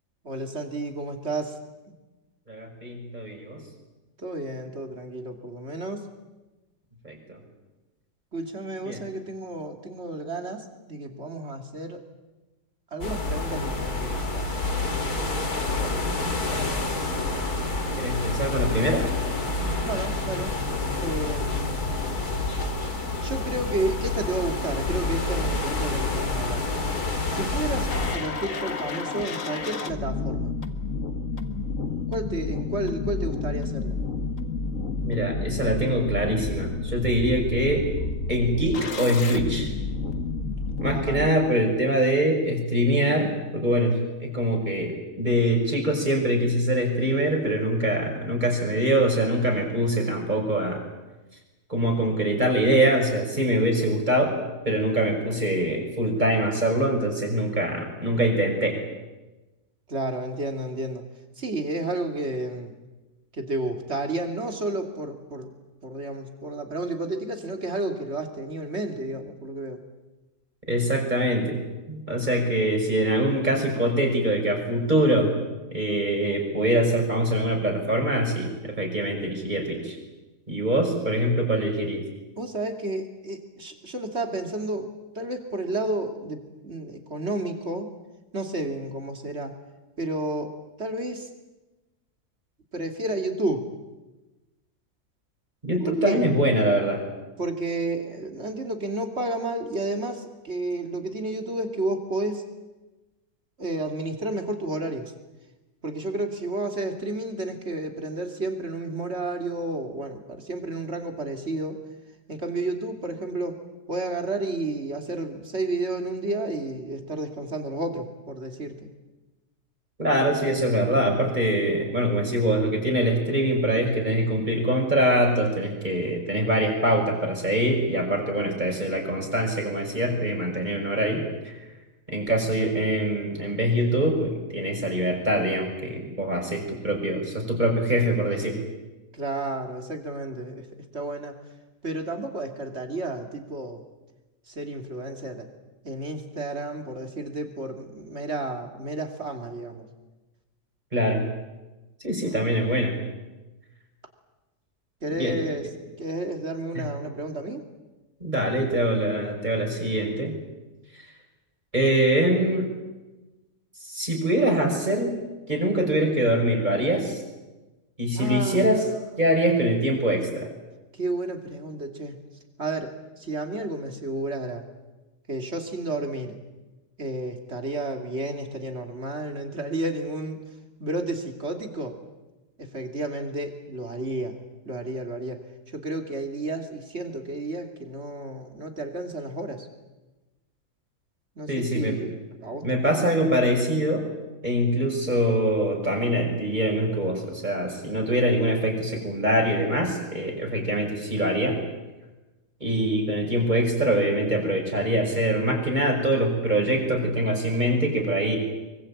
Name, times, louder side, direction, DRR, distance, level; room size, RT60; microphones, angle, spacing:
voice 1, 0.2-1.6 4.2-6.1 8.3-12.0 12.9-14.6 19.8-20.5 21.0-21.8 23.2-26.7 27.3-30.5 32.1-34.0 40.8-41.3 59.9-61.0 61.4-62.7 63.3-65.5 65.8-69.8 82.4-87.9 88.3-89.5 90.0-90.5 90.8-91.3 92.7-93.7 95.8-96.3 97.4-102.4 103.6-105.1 105.8-111.8 112.3-113.6 113.9-118.9 139.1-141.4 141.8-143.8 144.5-145.5 145.8-149.9 155.0-155.7 156.0-157.6 168.1-169.0 170.9-172.2 172.6-174.6 175.3-176.4 177.0-180.4 180.8-182.0 182.6-184.4 184.6-185.4 185.7-189.7 191.4-193.4, right 2 dB, 45° right, 4 dB, 3.0 m, -31 dB
voice 2, 2.5-3.6 7.0-7.4 8.8-9.0 15.8-16.1 16.4-16.8 18.0-19.1 35.0-37.9 38.3-39.7 40.8-50.8 51.7-54.3 54.6-58.8 70.7-71.6 71.9-75.3 75.7-80.0 80.5-82.0 95.6-97.0 120.0-131.6 132.1-138.6 150.9-151.3 152.0-153.0 155.2-155.4 156.7-156.9 158.2-160.4 161.7-162.7 163.8-165.2 165.5-167.2 168.0-168.8 169.2-170.5 191.5-192.0 192.6-194.0 194.4-201.6 202.6-208.4, right 1 dB, 30° right, 2 dB, 6.1 m, -24 dB
sound 1, 13.0-28.2, left 2 dB, 80° left, 3.4 m, -28 dB
sound 2, 27.9-41.3, left 4 dB, 60° left, 1.9 m, -30 dB
25.0 x 23.0 x 8.7 m, 1.1 s
omnidirectional pair, 1.6 m